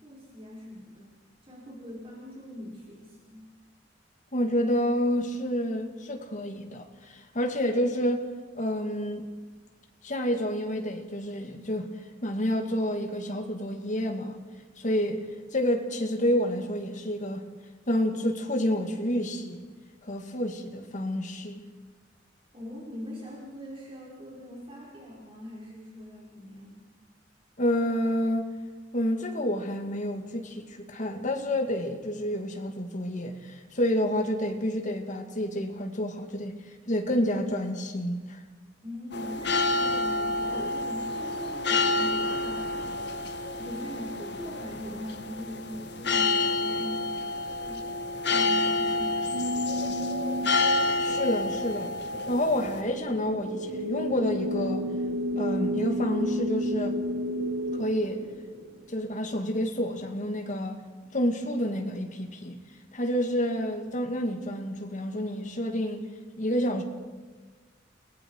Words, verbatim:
这样会不会帮助你学习？我觉得是是可以的，而且就是嗯，下一周因为得就是就马上要做一个小组作业嘛，所以这个其实对于我来说也是一个让就促进我去预习和复习的方式。哦，你们小组作业是要做这种发表吗？还是说要怎么样？呃嗯，这个我还没有具体去看，但是得就是有小组作业，所以的话就得必须得把自己这一块做好，就得就得更加专心。是的，是的。然后我还想到我以前用过的一个嗯一个方式，就是可以就是把手机给锁上，用那个种树的那个 A P P， 它就是让让你专注，比方说你设定一个小时。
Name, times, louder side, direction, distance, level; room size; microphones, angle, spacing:
voice 1, 0.0-1.1 1.4-3.5 22.5-26.9 38.8-42.8 43.6-47.1 47.6-47.9 48.2-50.2, left 1 dB, 30° right, 5.0 m, -41 dB
voice 2, 4.3-8.3 8.5-9.2 10.0-11.9 12.2-14.4 14.8-15.2 15.5-17.4 17.9-19.6 20.0-21.6 27.6-28.5 28.9-36.5 36.9-38.4 51.0-51.9 52.3-54.9 55.4-57.0 57.7-58.2 58.9-60.8 61.1-62.6 62.9-66.1 66.3-66.8, equal, 45° left, 2.4 m, -29 dB
sound 1, 39.1-52.8, left 3 dB, 65° left, 1.7 m, -29 dB
sound 2, 49.3-59.1, equal, 60° right, 1.3 m, -32 dB
29.5 x 18.5 x 4.8 m
head